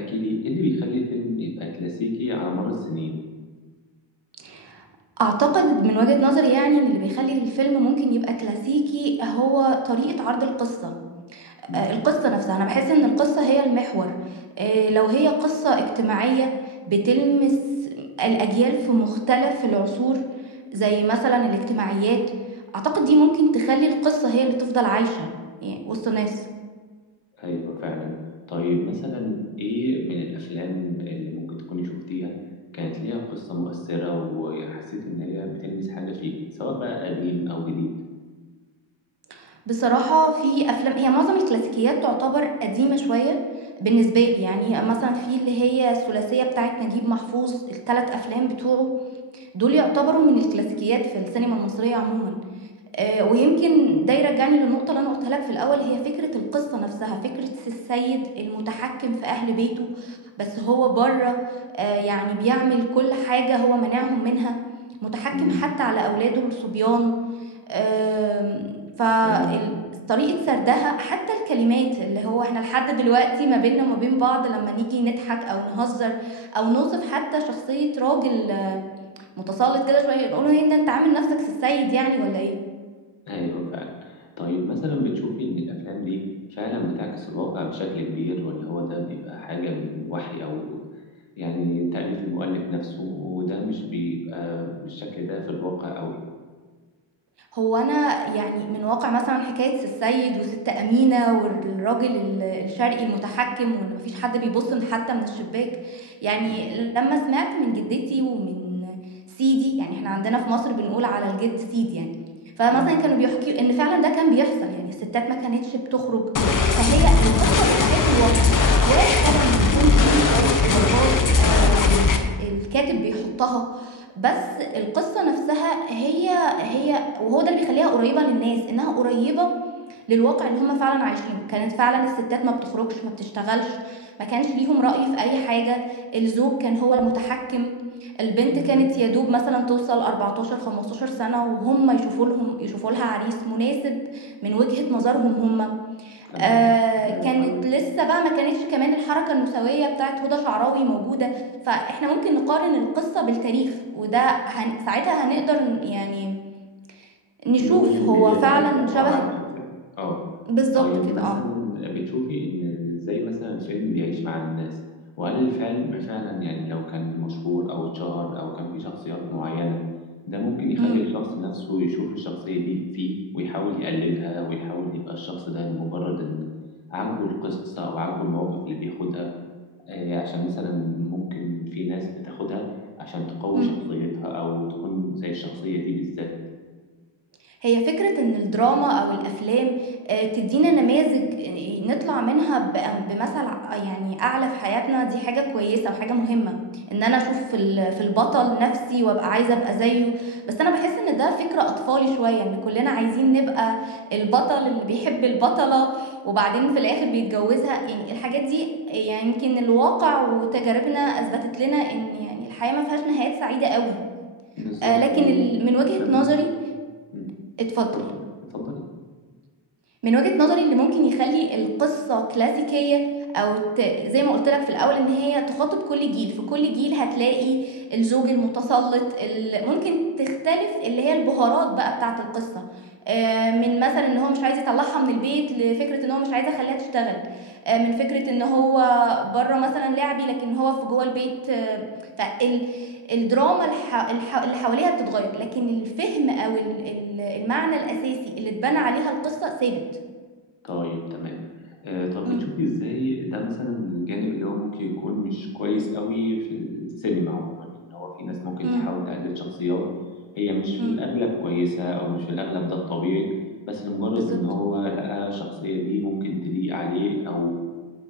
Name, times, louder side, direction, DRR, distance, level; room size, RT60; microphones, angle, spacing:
voice 1, 0.0-3.2 11.7-11.9 27.4-28.2 28.5-32.3 32.7-37.9 65.3-65.6 69.2-69.7 83.3-86.2 86.6-90.8 91.4-96.2 106.4-106.6 112.7-112.9 138.5-138.9 146.3-146.7 147.0-147.6 157.6-159.2 159.5-159.7 160.0-160.2 160.8-164.7 165.2-169.8 170.3-176.5 176.9-179.3 179.9-182.6 183.0-186.3 214.6-215.4 216.0-216.2 217.1-217.3 217.9-218.1 218.5-218.7 250.6-251.4 251.8-259.8 260.3-263.3 263.7-267.5, left 1 dB, 85° left, 2 dB, 0.8 m, -27 dB
voice 2, 4.4-4.8 5.2-10.9 11.3-14.1 14.6-16.5 16.9-17.5 17.9-20.2 20.7-22.2 22.9-25.3 25.6-26.3 39.4-43.4 43.8-48.9 49.5-52.4 52.9-61.3 61.7-64.5 65.0-67.1 67.7-68.7 69.0-69.7 70.1-78.8 79.5-82.5 97.5-109.0 109.4-112.1 112.6-121.1 121.3-129.5 130.1-135.8 136.1-137.7 138.0-145.7 146.0-151.3 151.7-156.4 157.4-159.3 160.5-160.8 161.2-161.4 170.8-171.0 183.5-183.7 187.6-196.6 196.9-214.0 214.8-216.5 217.7-217.9 220.0-223.0 223.3-232.5 233.1-241.8 242.2-249.8 252.2-252.4 258.6-258.9 260.8-261.0 264.3-264.4, right 3 dB, 60° right, 5 dB, 0.6 m, -22 dB
sound 1, 116.4-122.2, left 4 dB, 45° left, 0.4 m, -18 dB
5.9 x 3.9 x 2.4 m, 1.4 s
wide cardioid pair, 75°, 46 cm